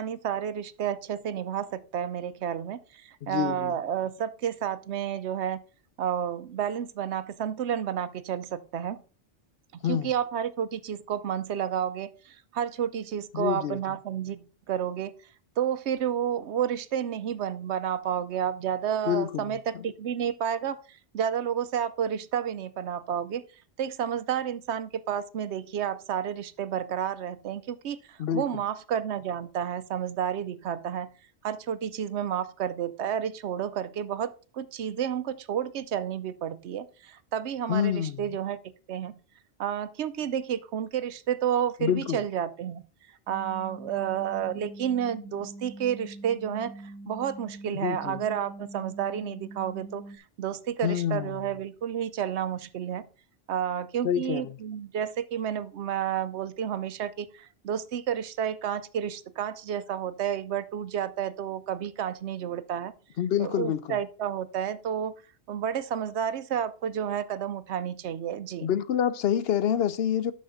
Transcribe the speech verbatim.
नहीं सारे रिश्ते अच्छे से निभा सकता है मेरे ख़्याल में। अ जी, जी। अ, सबके साथ में जो है अ, बैलेंस बना के संतुलन बना के चल सकता है। हुँ। क्योंकि आप हर छोटी चीज़ को आप मन से लगाओगे, हर छोटी चीज़ को जी, आप जी, जी। नासमझी करोगे, तो फिर वो वो रिश्ते नहीं बन बना पाओगे आप, ज़्यादा बिल्कुल, समय तक बिल्कुल। टिक भी नहीं पाएगा, ज़्यादा लोगों से आप रिश्ता भी नहीं बना पाओगे। तो एक समझदार इंसान के पास में देखिए आप सारे रिश्ते बरकरार रहते हैं क्योंकि वो बिल्कुल। माफ़ करना जानता है, समझदारी दिखाता है, हर छोटी चीज़ में माफ़ कर देता है, अरे छोड़ो करके बहुत कुछ चीज़ें हमको छोड़ के चलनी भी पड़ती है, तभी हमारे रिश्ते हुँ। जो हैं टिकते हैं। अ, क्योंकि देखिए खून के रिश्ते तो फिर भी बिल्कुल। चल जाते हैं। अ अ, लेकिन दोस्ती के रिश्ते जो हैं बहुत मुश्किल है, जी, जी। अगर आप समझदारी नहीं दिखाओगे तो दोस्ती का रिश्ता जो है हुँ। बिल्कुल ही चलना मुश्किल है। अ, सही कह क्योंकि रहे हैं। जैसे कि मैंने मैं बोलती हूँ हमेशा कि दोस्ती का रिश्ता एक काँच के रिश्त काँच जैसा होता है, एक बार टूट जाता है तो कभी काँच नहीं जोड़ता है। अ, बिल्कुल, उस बिल्कुल। टाइप का होता है, तो बड़े समझदारी से आपको जो है कदम उठानी चाहिए। जी। बिल्कुल, आप सही कह रहे हैं, वैसे ये जो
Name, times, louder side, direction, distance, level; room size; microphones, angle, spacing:
voice 1, 0.0-5.6 6.0-9.0 9.7-15.1 15.6-23.4 23.8-31.1 31.4-38.6 38.9-39.2 39.6-42.8 43.3-50.0 50.4-53.1 53.5-62.9 63.4-65.1 65.5-68.7, right 9 dB, 75° right, 0.9 m, -31 dB
voice 2, 3.2-3.7 9.8-10.1 13.3-13.8 19.1-19.4 19.7-19.8 28.2-28.4 37.7-38.2 41.8-42.2 47.7-48.2 50.8-51.4 54.0-54.6 63.2-64.0 68.6-70.3, left 9 dB, 65° left, 0.8 m, -27 dB
sound 1, 43.3-50.2, right 2 dB, 15° left, 1.6 m, -44 dB
9.2 x 6.4 x 3.9 m
omnidirectional pair, 1.2 m